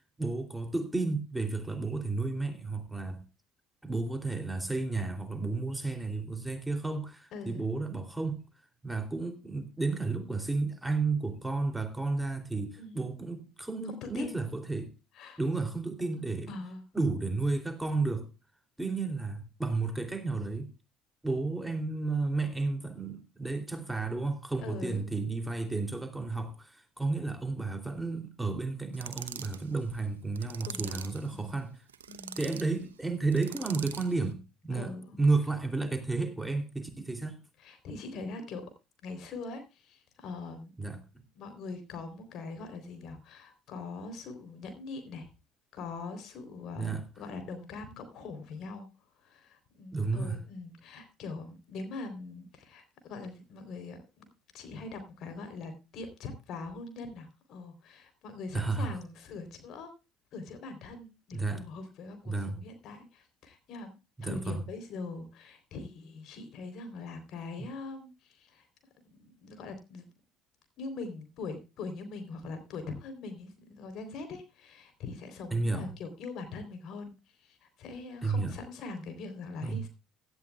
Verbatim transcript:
bố có tự tin về việc là bố có thể nuôi mẹ, hoặc là bố có thể là xây nhà, hoặc là bố mua xe này mua xe kia không, thì Ừ. bố đã bảo không. Và cũng đến cả lúc là sinh anh của con và con ra thì Ừ. bố cũng không Không tự biết tin. là có thể, đúng là không tự tin để Ờ. đủ để nuôi các con được. Tuy nhiên là bằng một cái cách nào đấy, bố em ờ, mẹ em vẫn đấy chắp vá đúng không, không có tiền Ừ. thì đi vay tiền cho các con học. Có nghĩa là ông bà vẫn ở bên cạnh nhau, ông bà vẫn đồng hành cùng nhau mặc Cùng dù là nó rất là nhau. khó khăn. Ừ. Thì em đấy em thấy đấy cũng là một cái quan điểm là Ừ. ngược lại với lại cái thế hệ của em, thì chị thấy sao? Thì chị thấy là kiểu ngày xưa ấy, ờ, Dạ. mọi người có một cái gọi là gì nhỉ, có sự nhẫn nhịn này, có sự ờ, Dạ. gọi là đồng cam cộng khổ với nhau. Ừ, Đúng rồi. ừ, kiểu nếu mà gọi là mọi người ờ, chị hay đọc một cái gọi là tiệm chắp vá hôn nhân à, ờ, mọi người sẵn sàng À, sửa chữa sửa chữa bản thân để dạ. phù hợp với cả cuộc Vâng. sống hiện tại. Nhưng mà Dạ thời điểm vâng. bây giờ thì chị thấy rằng là cái ờ, gọi là như mình, tuổi tuổi như mình hoặc là tuổi thấp hơn mình, có Gen Z ấy, thì sẽ sống Em hiểu. và kiểu yêu bản thân mình hơn, sẽ Em không hiểu. sẵn sàng cái việc rằng là hy, Đúng.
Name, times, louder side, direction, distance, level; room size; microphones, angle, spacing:
voice 1, 0.2-3.2 3.8-8.4 8.8-14.9 15.4-16.5 16.9-18.3 18.8-20.7 21.2-31.8 32.4-37.4 40.8-41.2 46.7-47.0 49.9-50.4 58.5-59.0 61.3-61.6 62.2-62.6 64.2-64.7 75.5-75.9 78.2-78.6 79.6-79.8, right 3 dB, 10° right, 3.0 m, -32 dB
voice 2, 7.3-7.6 12.8-13.0 14.0-14.3 15.1-15.4 16.5-16.8 18.8-19.0 24.6-25.1 30.7-31.6 32.1-32.5 34.7-35.2 37.6-38.7 39.0-40.7 41.3-45.3 45.7-48.9 49.2-54.3 54.5-59.9 60.3-63.9 64.2-68.7 69.0-69.2 69.4-70.0 70.8-77.1 77.4-79.9, left 3 dB, 60° left, 3.7 m, -42 dB
sound 1, 28.9-29.6 30.4-31.2 31.9-32.7 33.3-34.1, right 9 dB, 90° right, 0.9 m, -42 dB
16.5 x 12.5 x 2.4 m
hypercardioid pair, 60°, 0 cm